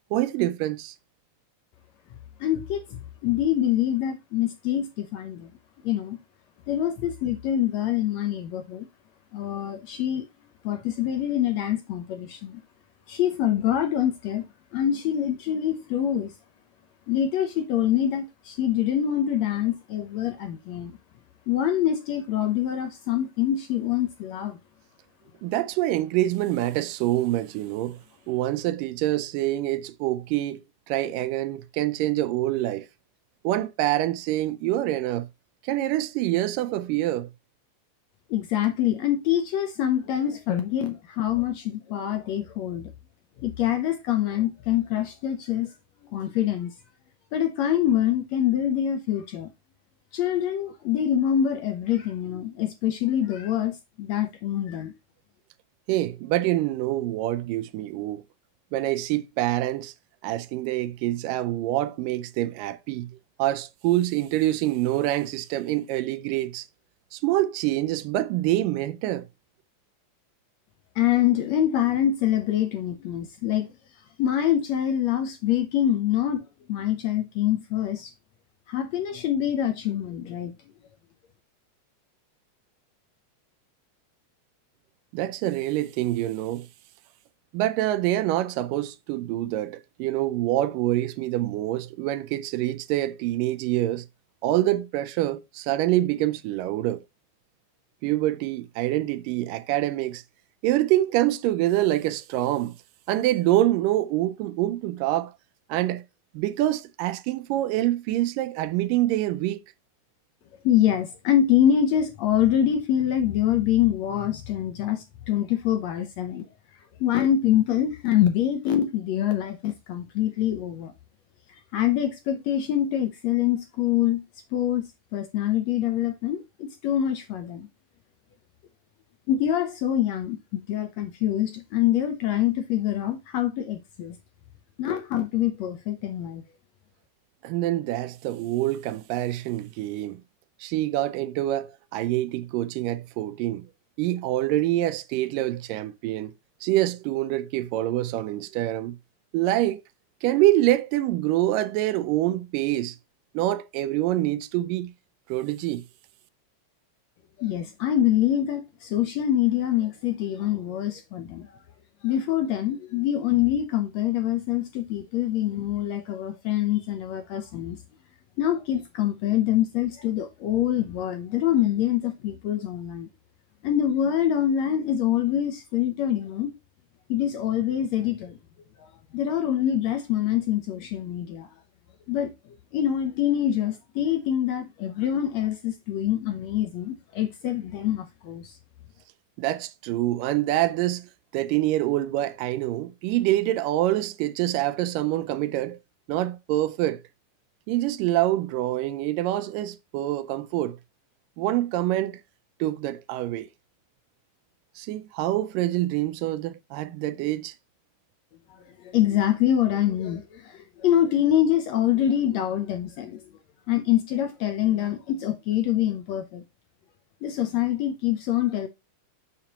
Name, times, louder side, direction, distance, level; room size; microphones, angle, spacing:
voice 1, 0.1-1.0 25.4-28.0 28.3-30.6 30.9-32.9 33.4-35.3 35.6-37.3 55.9-58.2 58.7-59.9 60.2-63.1 63.4-66.7 67.1-69.2 85.1-86.7 87.5-94.1 94.4-97.0 98.0-100.2 100.6-102.7 103.1-105.3 105.7-106.0 106.3-109.6 137.4-140.2 140.6-143.7 144.0-146.3 146.6-149.0 149.3-149.8 150.2-153.0 153.3-154.9 155.3-155.8 189.4-195.8 196.1-197.0 197.7-200.8 201.4-202.2 202.6-203.5 204.8-207.5, right 15 dB, 85° right, 2.3 m, -26 dB
voice 2, 2.4-5.5 5.8-6.2 6.7-8.9 9.3-10.3 10.6-12.6 13.1-14.5 14.7-16.3 17.1-21.0 21.5-24.6 38.3-42.9 43.4-45.7 46.1-46.7 47.3-49.5 50.1-54.9 71.0-73.7 74.2-78.1 78.7-80.5 110.6-116.5 117.0-120.9 121.7-124.2 124.5-127.7 129.3-134.1 134.8-136.4 157.4-161.5 162.0-167.8 168.4-173.1 173.6-176.5 177.1-178.4 178.8-181.5 182.1-182.3 182.7-188.6 208.8-213.2 213.7-216.4 217.2-218.7, left 11 dB, 75° left, 1.7 m, -25 dB
7.1 x 6.7 x 2.9 m
omnidirectional pair, 3.8 m